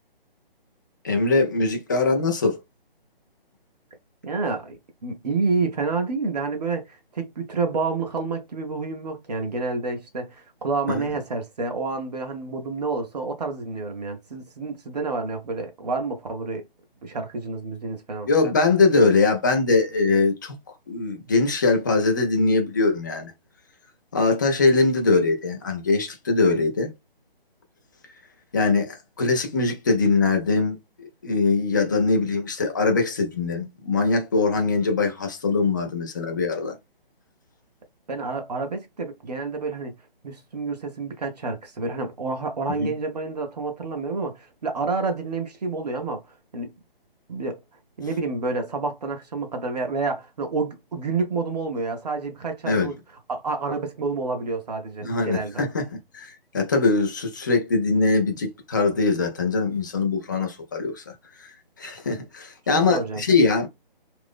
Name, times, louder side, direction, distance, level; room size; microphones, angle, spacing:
voice 1, 1.0-2.6 10.9-11.0 18.3-20.5 20.9-23.3 24.1-26.9 28.5-30.8 31.2-36.7 42.8-42.9 52.7-52.9 55.0-55.8 56.1-61.1 61.8-63.7, left 3 dB, 20° left, 0.5 m, -22 dB
voice 2, 4.2-16.6 17.0-18.3 36.3-36.4 38.1-39.9 40.2-46.2 46.5-46.7 47.3-47.6 48.0-53.0 53.3-55.6 62.7-63.2, right 3 dB, 45° right, 0.7 m, -29 dB
2.8 x 2.5 x 3.6 m
figure-of-eight pair, 145°, 30 cm